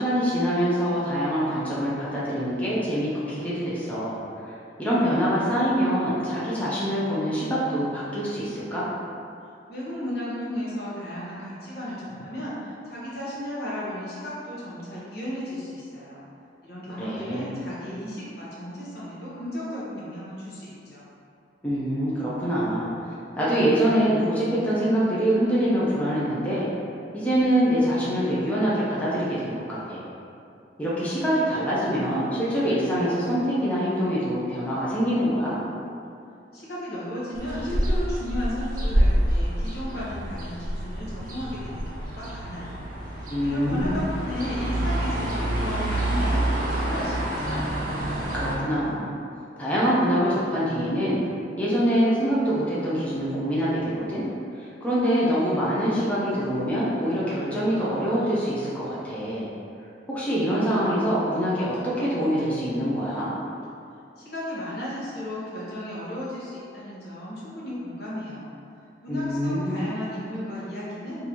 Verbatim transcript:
시간이 지나면서 다양한 관점을 받아들이는 게 재밌고 기대됐어. 이런 변화가 쌓이면 자기 자신을 보는 시각도 바뀔 수 있을까? 외국 문학을 통해서 다양한 가치관을 접하면 자기 자신을 바라보는 시각도 점차 유연해질 수 있어요. 이런 그래. 경험들은 자기 인식과 정체성에도 긍정적인 영향을 줄 수 있죠. 음, 그렇구나. 나도 예전엔 고집했던 생각들이 흔들리면 불안했는데, 이제는 내 자신을 더 유연하게 받아들이게 된 것 같아. 이렇게 시각이 달라지면 실제로 일상에서 선택이나 행동에도 변화가 생기는 거야? 시각이 넓어지면 실제로 중요한 선택을 할 때 기존과는 다른 기준을 적용하게 되는 경우가 많아요. 이런 변화 음, 덕분에 일상에서도 더 다양하게 결정을 할 수 있어요. 그렇구나. 다양한 문학을 접한 뒤에는 예전엔 생각도 못했던 기준을 고민하게 되거든. 그런데 너무 많은 시각이 들어오면 오히려 결정이 더 어려워질 수 있을 것 같아. 혹시 이런 상황에서 문학이 어떻게 도움이 될 수 있는 거야? 시각이 많아질수록 결정이 어려워질 수 있다는 점 충분히 공감해요. 문학 속 음, 다양한 인물과 이야기는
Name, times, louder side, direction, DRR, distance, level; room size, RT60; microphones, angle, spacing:
voice 1, 0.0-4.2 4.8-8.8 16.9-17.5 21.6-22.9 23.3-26.7 27.1-30.1 30.8-35.6 43.3-44.1 48.3-49.2 49.6-51.2 51.6-54.2 54.8-59.5 60.1-63.3 69.1-69.8, equal, 10° left, -9 dB, 0.5 m, -24 dB
voice 2, 9.7-16.2 16.6-21.0 36.5-42.8 43.1-47.6 64.2-68.5 69.0-71.3, left 1 dB, 65° left, -7 dB, 0.9 m, -34 dB
sound 1, 37.3-48.6, right 1 dB, 50° right, 0.5 m, -27 dB
3.7 x 2.6 x 2.9 m, 2.5 s
head